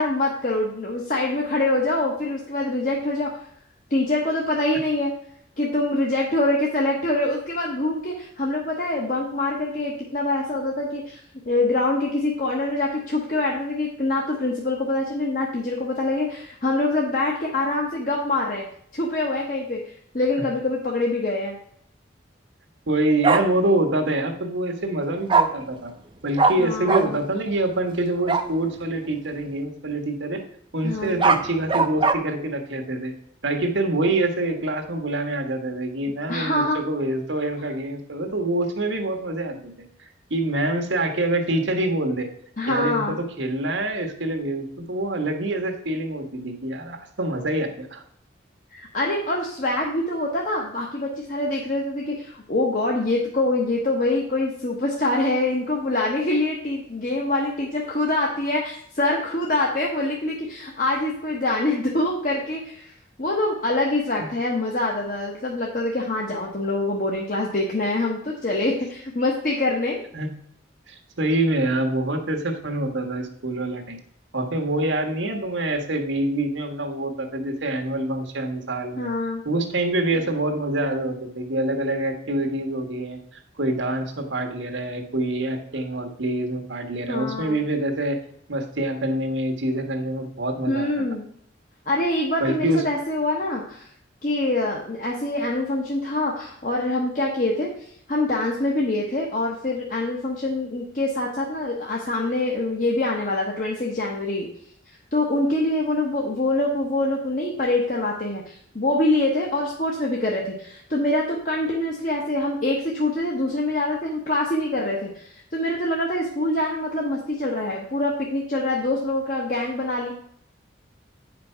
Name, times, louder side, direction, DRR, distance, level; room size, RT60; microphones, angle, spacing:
voice 1, 0.0-3.3 3.9-5.1 5.6-18.7 18.9-19.8 20.1-21.6 26.6-27.1 30.8-31.2 36.3-36.8 42.6-43.2 48.7-62.9 63.2-70.0 79.0-79.4 87.1-87.6 90.7-91.2 91.9-93.9 94.2-104.5 105.1-120.1, left 2 dB, 45° left, -1 dB, 1.0 m, -25 dB
voice 2, 22.9-25.9 26.2-30.4 30.7-33.1 33.4-39.7 40.3-42.3 42.7-48.0 64.2-64.3 70.1-70.3 70.9-74.0 74.3-79.1 79.4-88.2 88.5-90.9 92.4-92.8, right 1 dB, 85° right, 3 dB, 1.5 m, -26 dB
Bark, 23.2-23.4 25.3-25.4 26.4-26.5 26.9-27.0 28.3-28.5 31.0-32.1, right 4 dB, 25° right, 0.5 m, -18 dB
9.0 x 5.2 x 5.6 m, 0.66 s
head